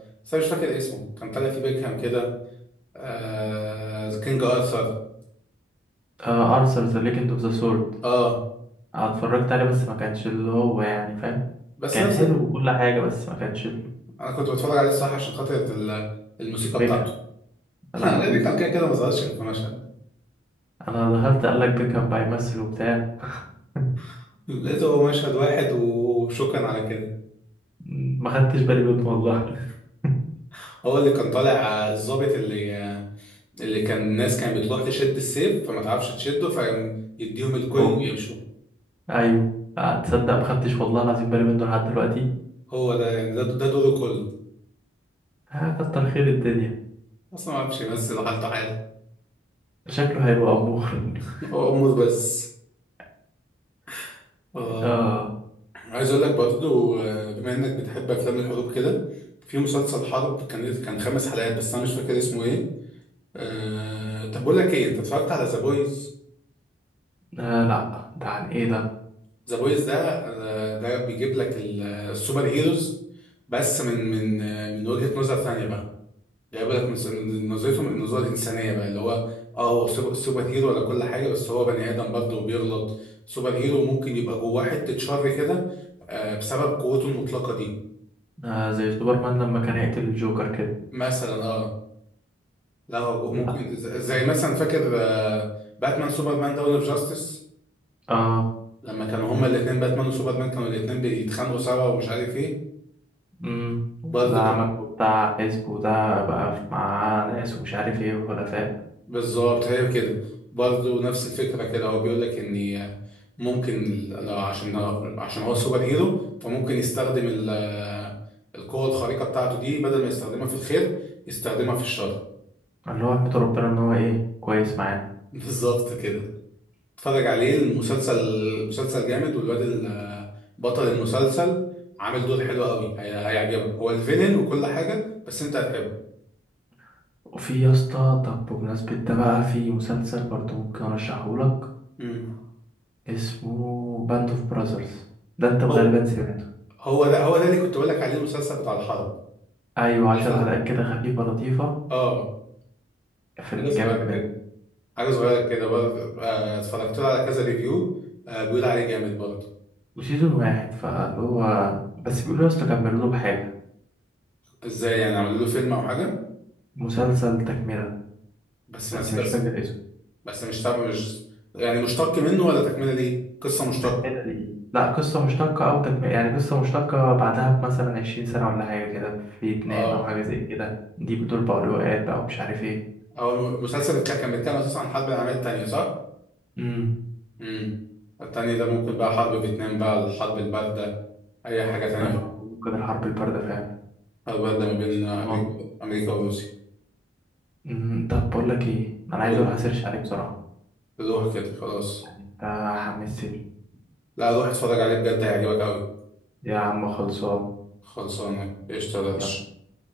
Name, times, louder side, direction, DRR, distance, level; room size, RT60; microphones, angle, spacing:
voice 1, 0.3-2.3 2.9-4.9 8.0-8.4 11.8-12.3 14.2-16.0 16.4-17.0 18.0-19.8 24.5-27.1 30.6-33.0 33.6-36.9 37.2-38.2 42.7-44.2 47.3-48.7 51.4-52.4 53.9-54.2 54.5-54.9 55.7-59.0 59.5-62.6 63.3-66.1 69.5-72.9 73.5-75.8 76.5-79.2 79.5-82.8 83.3-85.6 86.1-87.7 90.9-91.7 92.9-95.4 95.8-97.4 98.8-102.5 104.1-104.6 109.1-110.2 110.5-112.9 113.4-116.1 116.4-118.1 118.5-120.9 121.3-122.1 125.3-126.2 127.0-130.2 130.6-131.6 132.0-135.9 142.0-142.3 145.7-145.8 146.8-149.1 150.3-150.5 151.9-152.2 153.4-154.2 155.0-157.9 158.3-159.4 164.6-166.1 168.7-169.5 170.2-171.2 171.5-174.0 179.7-180.0 183.1-185.9 187.4-187.7 188.2-190.9 191.4-192.2 194.3-196.4 199.2-199.5 201.0-202.0 204.2-205.8 207.9-209.4, equal, 10° left, -4 dB, 1.7 m, -24 dB
voice 2, 6.2-7.8 8.9-11.4 11.9-13.9 16.8-17.0 17.9-18.3 20.8-23.4 23.7-23.9 27.9-29.7 37.8-37.9 39.1-39.5 39.7-42.3 45.5-46.7 49.9-51.5 54.8-55.3 67.3-68.9 88.4-90.7 93.3-93.5 98.1-98.5 103.4-104.7 105.0-108.7 122.8-125.0 137.3-141.5 143.1-145.0 145.4-146.4 149.8-151.7 153.4-154.2 160.0-163.5 166.8-167.9 168.9-169.6 174.0-179.1 179.4-180.7 181.0-182.8 186.6-186.9 192.4-193.7 195.2-195.5 197.6-200.3 202.2-203.4 206.4-207.5 209.1-209.3, equal, 5° right, -3 dB, 1.4 m, -23 dB
10.5 x 4.2 x 2.7 m, 0.68 s
head